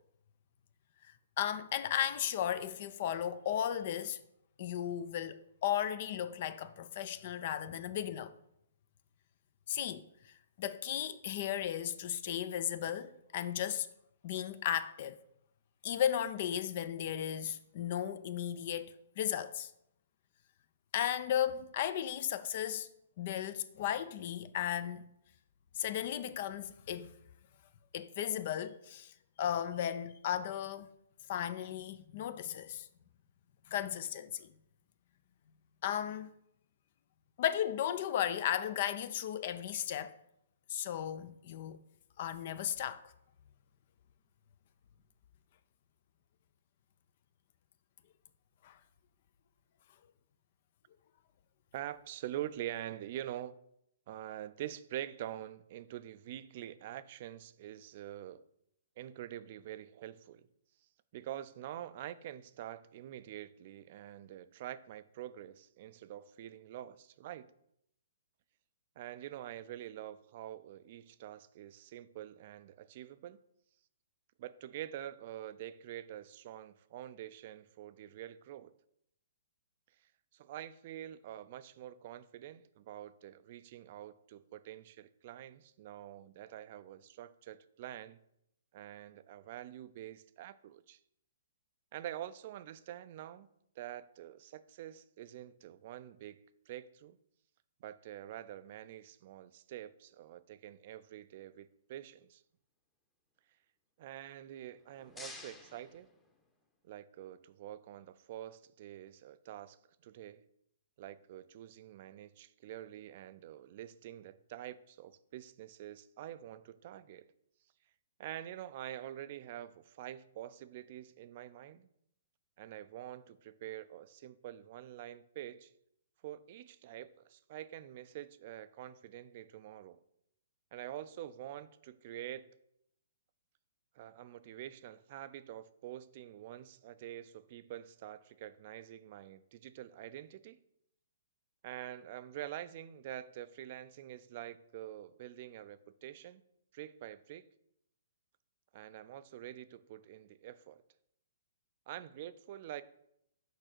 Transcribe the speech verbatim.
Um, and I'm sure if you follow all this, you will already look like a professional rather than a beginner. See, the key here is to stay visible and just being active, even on days when there is no immediate results. And um, I believe success builds quietly and suddenly becomes it, it visible um, when other finally notices consistency. Um, but you don't you worry, I will guide you through every step so you are never stuck. Absolutely. And you know, uh, this breakdown into the weekly actions is uh, incredibly very helpful because now I can start immediately and uh, track my progress instead of feeling lost, right? And you know, I really love how uh, each task is simple and achievable, but together uh, they create a strong foundation for the real growth. So I feel uh, much more confident about uh, reaching out to potential clients now that I have a structured plan and a value-based approach. And I also understand now that uh, success isn't uh, one big breakthrough, but uh, rather many small steps uh, taken every day with patience. And uh, I am also excited like uh, to work on the first day's uh, task today, like uh, choosing my niche clearly and uh, listing the types of businesses I want to target. And you know, I already have five possibilities in my mind, and I want to prepare a simple one line pitch for each type so I can message uh, confidently tomorrow. And I also want to create uh, a motivational habit of posting once a day so people start recognizing my digital identity. And I'm realizing that uh, freelancing is like uh, building a reputation brick by brick, and I'm also ready to put in the effort. I'm grateful, like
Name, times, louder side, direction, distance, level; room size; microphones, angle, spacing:
voice 1, 1.4-4.2 4.6-8.3 9.7-10.1 10.6-13.9 14.2-15.2 15.8-19.7 20.9-22.9 23.2-25.0 25.8-27.1 27.9-29.1 29.4-30.9 31.3-32.9 33.7-34.5 35.8-36.3 37.4-40.1 40.7-41.8 42.2-43.1 48.6-48.8, left 10 dB, 50° left, 0.5 m, -35 dB
voice 2, 51.7-53.6 54.1-58.4 59.0-60.5 61.1-67.5 69.0-73.4 74.4-78.7 80.0-88.2 88.7-91.0 91.9-93.5 93.8-97.2 97.8-102.4 104.0-106.1 106.8-109.8 110.0-110.4 111.0-117.3 118.2-121.9 122.6-125.7 126.2-130.0 130.7-132.5 133.9-140.6 141.6-146.4 146.7-147.5 148.7-150.8 151.9-152.8, right 12 dB, 50° right, 0.4 m, -46 dB
sound 1, 104.6-106.8, left 2 dB, 10° left, 0.9 m, -52 dB
6.5 x 4.9 x 4.4 m
hypercardioid pair, 135°, 0 cm